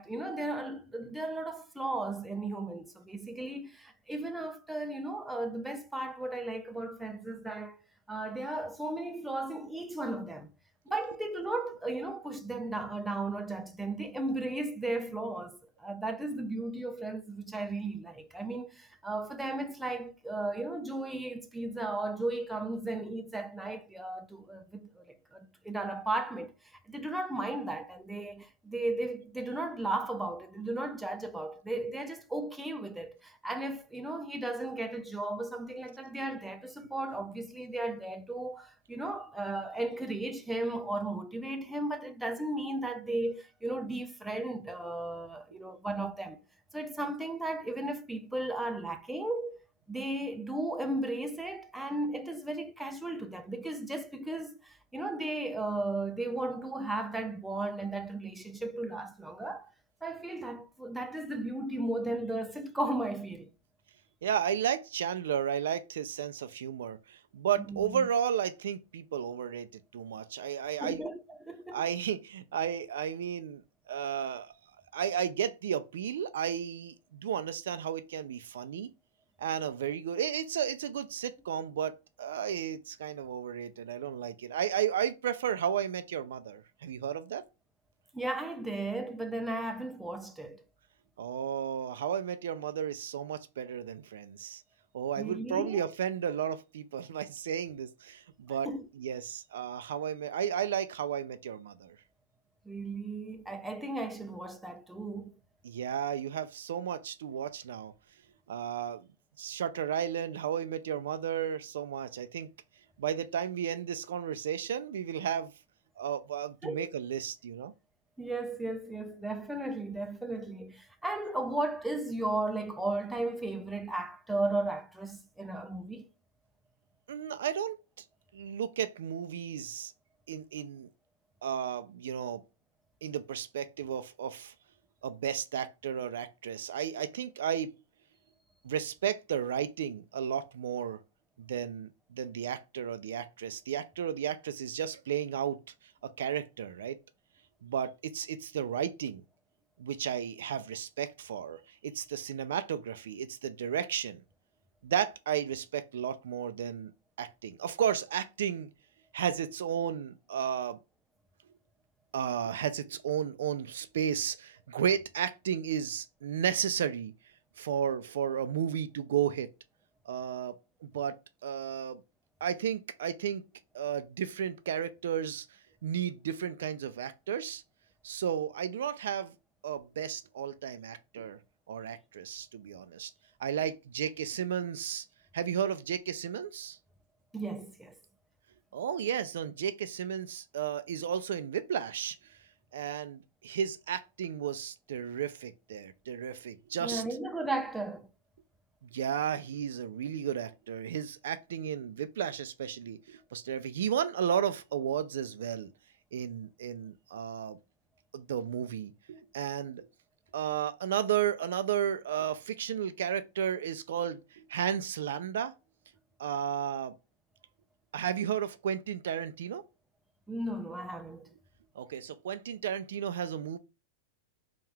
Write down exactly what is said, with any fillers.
you know there are there are a lot of flaws in humans. So basically, even after, you know uh, the best part what I like about friends is that uh, there are so many flaws in each one of them, but they do not uh, you know push them down, down or judge them. They embrace their flaws. Uh, that is the beauty of friends, which I really like. I mean, uh, for them it's like, uh, you know Joey eats pizza, or Joey comes and eats at night, uh, to uh, with like uh, in our apartment. They do not mind that, and they they they, they do not laugh about it, they do not judge about it, they, they're just okay with it. And if, you know he doesn't get a job or something like that, they are there to support. Obviously they are there to, you know uh, encourage him or motivate him, but it doesn't mean that they, you know defriend, uh, you know one of them. So it's something that even if people are lacking, they do embrace it, and it is very casual to them, because just because, you know they uh, they want to have that bond and that relationship to last longer. So I feel that that is the beauty more than the sitcom, I feel. Yeah, I liked Chandler. I liked his sense of humor. But overall, I think people overrate it too much. I, I, I, I, I, I mean, uh, I, I get the appeal. I do understand how it can be funny and a very good. it- It's a, it's a good sitcom, but uh, it's kind of overrated. I don't like it. I, I, I prefer How I Met Your Mother. Have you heard of that? Yeah, I did, but then I haven't watched it. Oh, How I Met Your Mother is so much better than Friends. Oh, I will probably Really? offend a lot of people by saying this, but yes, uh, How I Met I, I like How I Met Your Mother. Really? I, I think I should watch that too. Yeah, you have so much to watch now. Uh, Shutter Island, How I Met Your Mother, so much. I think by the time we end this conversation, we will have uh, uh, to make a list. You know. Yes, yes, yes, definitely, definitely. And uh, what is your like all-time favorite actor or actress in a movie? Mm, I don't look at movies in in uh you know in the perspective of of a best actor or actress. I I think I respect the writing a lot more than than the actor or the actress. The actor or the actress is just playing out a character, right? But it's it's the writing which I have respect for. It's the cinematography, it's the direction that I respect a lot more than acting. Of course, acting has its own uh, uh, has its own own space. Great acting is necessary for for a movie to go hit. Uh, but uh, I think I think uh, different characters need different kinds of actors. So I do not have a best all time actor or actress, to be honest. I like J K. Simmons. Have you heard of J K. Simmons? Yes, yes. Oh yes, on J K. Simmons uh, is also in Whiplash, and his acting was terrific there. Terrific. Yeah, he's Just a good actor. yeah, he's a really good actor. His acting in Whiplash especially was terrific. He won a lot of awards as well in in uh, the movie. And uh, another another uh, fictional character is called Hans Landa. Uh, have you heard of Quentin Tarantino? No, no, I haven't. Okay, so Quentin Tarantino has a movie.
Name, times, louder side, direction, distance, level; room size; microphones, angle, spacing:
voice 1, 0.0-7.8 8.1-10.5 10.9-26.5 26.9-46.4 46.7-49.6 49.9-59.7 60.0-63.5 67.6-68.1 70.8-71.8 88.1-90.6 95.2-95.8 98.7-98.9 102.7-105.4 116.6-116.9 118.2-126.1 187.3-188.0 196.8-198.1 220.3-221.3, right 2 dB, 5° right, 0.3 m, -35 dB
voice 2, 64.2-71.0 71.7-73.6 73.9-74.5 74.9-78.9 79.4-87.4 91.2-94.6 94.9-98.7 98.9-102.0 105.6-107.9 108.5-109.1 109.4-112.5 113.0-115.5 116.0-117.7 127.1-127.8 128.3-129.9 130.3-130.9 131.4-132.4 133.0-134.5 135.0-137.7 138.6-141.0 141.4-145.6 146.0-147.0 147.6-149.2 149.8-154.2 154.8-156.9 157.2-158.7 159.1-160.8 162.1-167.1 167.6-169.5 170.1-172.0 172.4-173.4 173.7-175.5 175.8-177.6 178.0-179.3 179.6-181.4 181.7-183.1 183.4-185.0 185.3-186.8 188.7-192.2 192.7-197.0 198.9-205.7 206.1-207.6 208.1-209.9 210.3-215.5 216.2-216.9 217.9-219.6 221.8-223.6, right 9 dB, 85° right, 0.4 m, -33 dB
2.8 x 2.3 x 3.2 m
supercardioid pair, 155°, 0 cm